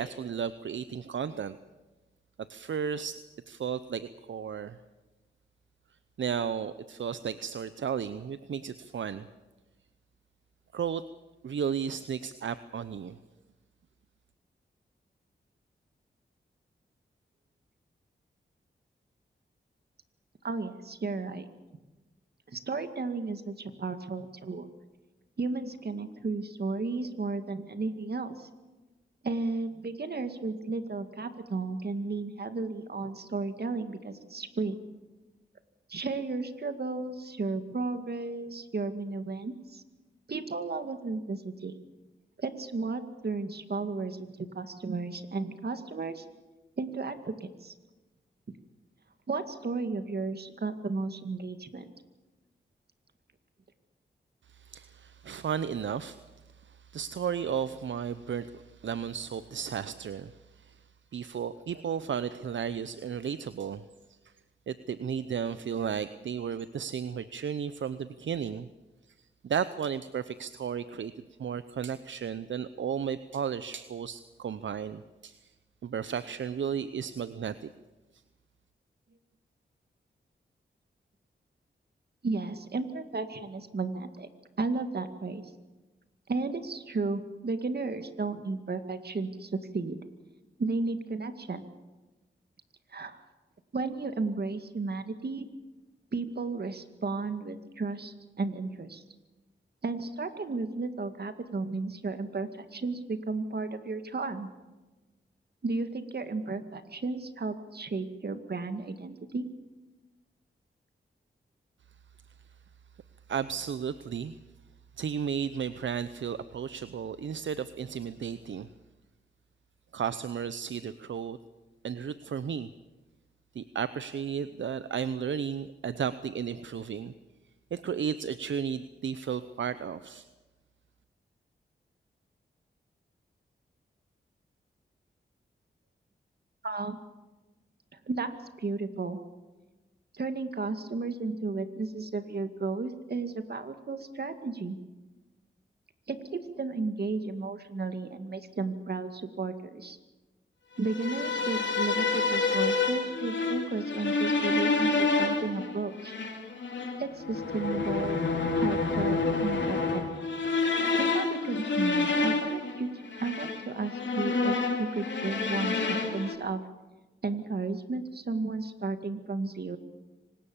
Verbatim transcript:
actually love creating content. At first, it felt like a core. Now, it feels like storytelling, which makes it fun. Growth really sneaks up on you. Oh, yes, you're right. Storytelling is such a powerful tool. Humans connect through stories more than anything else. And beginners with little capital can lean heavily on storytelling because it's free. Share your struggles, your progress, your mini wins. People love authenticity. It's what turns followers into customers and customers into advocates. What story of yours got the most engagement? Funny enough, the story of my burnt lemon soap disaster. People, people found it hilarious and relatable. It, it made them feel like they were witnessing my journey from the beginning. That one imperfect story created more connection than all my polished posts combined. Imperfection really is magnetic. Yes, imperfection is magnetic. I love that phrase. And it's true, beginners don't need perfection to succeed. They need connection. When you embrace humanity, people respond with trust and interest. And starting with little capital means your imperfections become part of your charm. Do you think your imperfections help shape your brand identity? Absolutely. They made my brand feel approachable instead of intimidating. Customers see the growth and root for me. They appreciate that I'm learning, adapting, and improving. It creates a journey they feel part of. Um, that's beautiful. Turning customers into witnesses of your growth is a powerful strategy. It keeps them engaged emotionally and makes them proud supporters. Beginners with limited resources should focus on this relationship building approach. It's sustainable, heartfelt, and effective. Before we continue, I wanted, you to, I wanted to ask you if you could give one sentence of encouragement to someone starting from zero.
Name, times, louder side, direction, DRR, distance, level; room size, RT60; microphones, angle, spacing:
voice 1, 0.0-1.6 2.5-4.8 6.2-9.3 10.7-11.0 11.4-13.2 54.5-56.2 56.5-60.8 61.1-63.8 64.2-64.3 64.7-68.7 69.4-71.1 71.4-75.5 75.8-77.7 113.3-114.4 115.0-118.7 119.9-121.4 121.8-122.7 123.5-127.1 127.7-130.3, right 7 dB, 75° right, 14 dB, 0.7 m, -34 dB
voice 2, 20.4-21.5 22.5-24.7 25.4-28.5 29.2-34.8 35.9-39.8 40.3-41.7 42.4-46.3 46.8-47.7 49.3-51.9 82.2-84.3 84.6-85.4 86.3-90.0 90.6-91.7 92.9-93.2 93.7-95.5 96.1-99.0 99.8-104.5 105.6-109.5 136.6-137.0 138.1-138.3 138.6-139.2 140.1-144.8 146.1-150.0 150.8-156.2 157.0-160.1 161.0-162.9 163.2-166.6 167.2-169.8, right 3 dB, 55° right, 9 dB, 2.0 m, -34 dB
sound 1, 150.8-166.3, left 3 dB, 70° left, 3.4 m, -28 dB
25.0 x 19.5 x 7.2 m, 1.2 s
cardioid pair, 50°, 20 cm